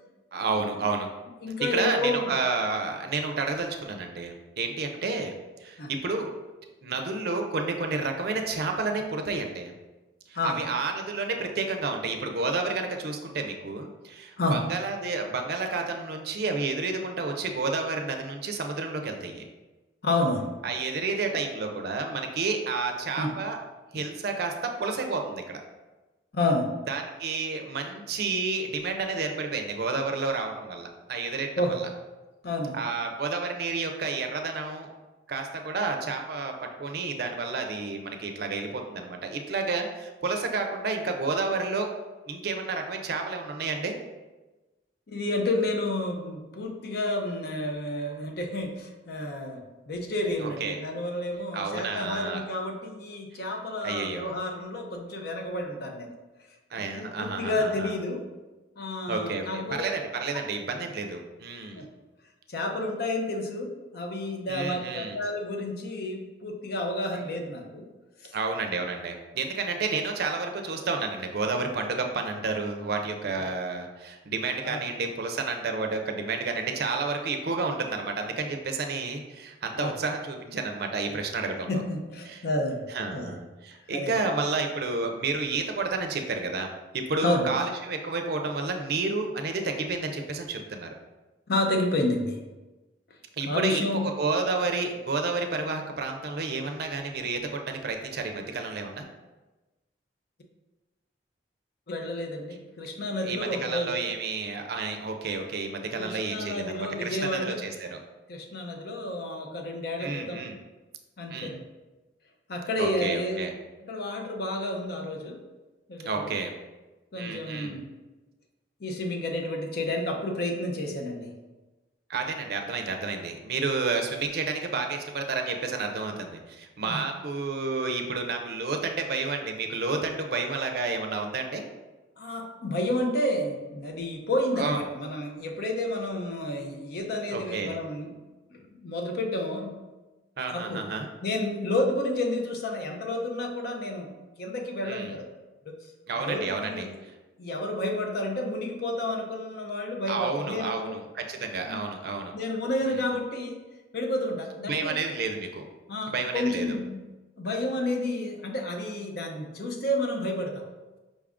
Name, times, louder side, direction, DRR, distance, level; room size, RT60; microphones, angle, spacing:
voice 1, 0.3-1.1 1.7-5.3 5.6-6.3 6.8-9.7 10.3-19.4 20.6-23.6 23.9-25.6 26.9-31.9 32.7-34.9 35.3-41.9 42.3-43.9 50.4-50.8 51.5-52.4 53.8-54.3 56.7-57.9 59.1-61.9 64.5-65.2 68.3-81.8 82.3-82.4 82.9-86.7 86.9-90.9 93.4-93.9 94.2-99.1 103.2-108.0 110.0-110.6 111.3-111.6 112.8-113.5 116.1-116.5 117.1-117.8 122.1-131.7 134.6-134.8 137.3-137.8 140.4-141.1 144.8-145.1 146.1-147.1 150.1-152.3 152.9-153.0 154.7-155.6 156.1-156.8, right 3 dB, 55° right, 4 dB, 0.5 m, -30 dB
voice 2, 1.4-2.3 5.8-5.9 10.3-10.6 14.4-14.6 20.0-20.5 23.2-23.4 26.3-26.7 31.6-31.8 32.4-32.8 45.1-56.2 57.0-58.2 58.8-59.8 61.8-61.9 62.5-67.9 68.2-68.3 73.3-73.4 74.6-74.8 79.8-79.9 81.7-82.9 83.1-83.3 83.9-84.1 87.2-87.5 91.5-92.4 93.4-94.1 101.9-104.0 106.0-107.6 108.3-110.4 111.2-111.6 112.5-113.5 113.9-115.4 115.9-116.3 117.1-117.9 118.8-121.3 126.8-127.0 132.2-138.1 138.5-139.8 140.5-140.9 141.2-145.3 145.7-145.8 146.2-146.9 147.4-151.0 151.7-151.9 152.3-153.6 153.9-155.0 155.9-157.0 157.4-160.6, left 1 dB, 55° left, 2 dB, 0.6 m, -30 dB
5.2 x 2.4 x 3.5 m, 1.1 s
head